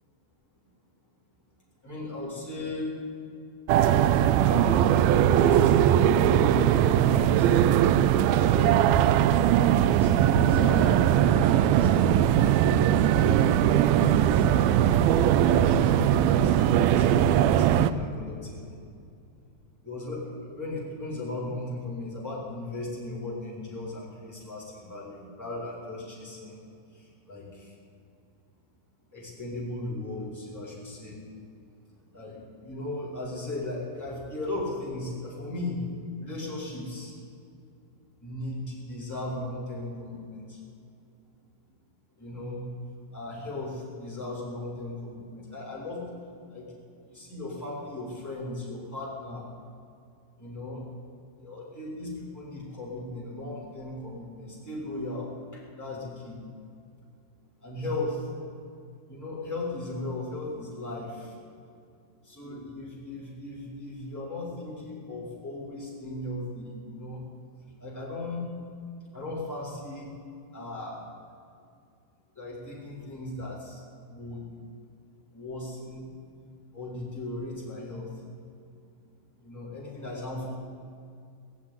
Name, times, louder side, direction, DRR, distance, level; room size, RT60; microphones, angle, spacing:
voice 1, 1.8-2.9 4.4-7.5 8.3-8.8 9.9-12.6 13.9-14.7 15.3-18.8 19.8-26.6 27.3-27.7 29.1-31.2 32.1-35.8 36.2-37.1 38.2-40.6 42.2-42.6 43.1-46.0 46.5-46.7 47.1-49.4 50.4-50.8 51.4-56.4 57.6-58.2 59.1-61.3 62.3-67.2 67.8-68.4 69.1-70.1 70.5-71.0 72.3-73.8 74.1-74.4 75.3-76.1 76.7-78.1 79.4-80.6, left 2 dB, 5° left, -7 dB, 4.5 m, -36 dB
sound 1, 3.7-17.9, right 10 dB, 80° right, 2.2 m, -20 dB
18.5 x 7.3 x 9.7 m, 2.5 s
omnidirectional pair, 4.7 m